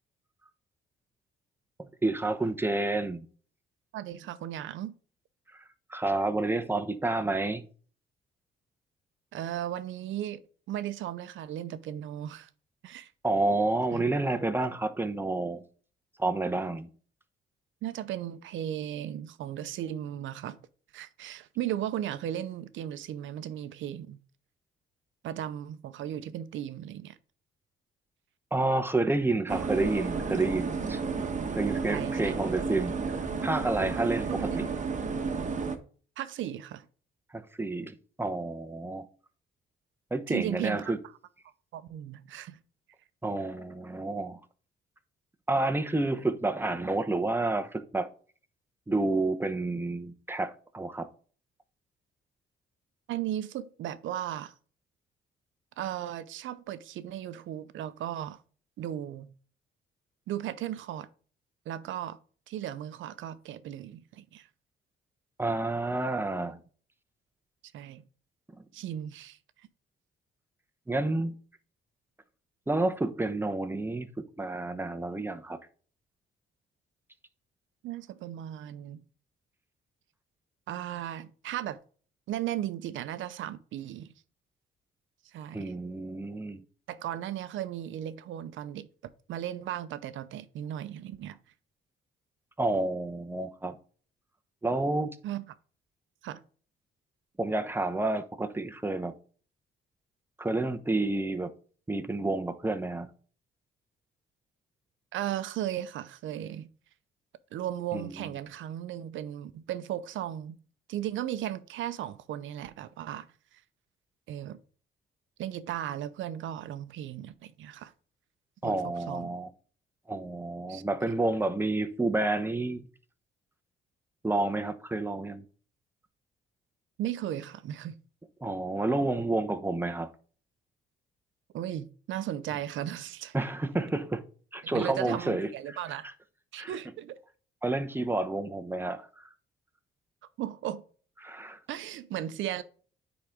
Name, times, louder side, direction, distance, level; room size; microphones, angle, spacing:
voice 1, 2.0-3.3 5.5-5.6 5.9-7.6 13.2-15.6 16.2-16.9 28.5-31.0 31.6-33.0 33.4-34.7 37.3-39.0 40.1-41.0 43.2-44.4 45.5-48.1 48.9-51.1 65.4-66.6 70.9-71.3 72.7-75.6 85.5-86.6 92.6-93.8 94.6-95.2 97.4-99.1 100.4-101.5 101.9-103.1 107.9-108.1 118.6-119.5 120.1-122.9 124.2-125.4 128.4-130.1 133.3-134.2 134.5-135.8 136.6-136.7 137.6-139.3 141.2-141.6, right 2 dB, 10° right, 0.9 m, -29 dB
voice 2, 3.9-4.9 9.3-10.4 10.7-12.5 12.8-13.1 13.9-14.0 17.8-20.6 20.9-24.2 25.2-27.2 31.9-32.3 34.3-35.2 36.2-36.9 40.3-40.9 41.7-42.6 53.1-54.5 55.8-58.4 58.8-59.3 60.3-61.1 61.7-62.2 62.5-64.5 67.7-68.0 68.7-69.4 77.8-79.0 80.7-81.8 82.3-84.1 85.2-85.7 86.9-88.9 89.3-91.4 95.2-95.4 96.2-96.4 105.1-106.7 107.5-110.6 110.9-113.3 113.5-113.6 114.3-114.6 115.4-117.9 118.6-119.4 120.7-120.8 127.0-128.0 131.5-133.3 134.6-136.0 136.5-137.2 140.4-140.8 141.7-142.6, right 11 dB, 80° right, 0.6 m, -36 dB
sound 1, 29.5-35.8, right 5 dB, 40° right, 1.2 m, -32 dB
9.6 x 4.0 x 3.6 m
cardioid pair, 90°, 20 cm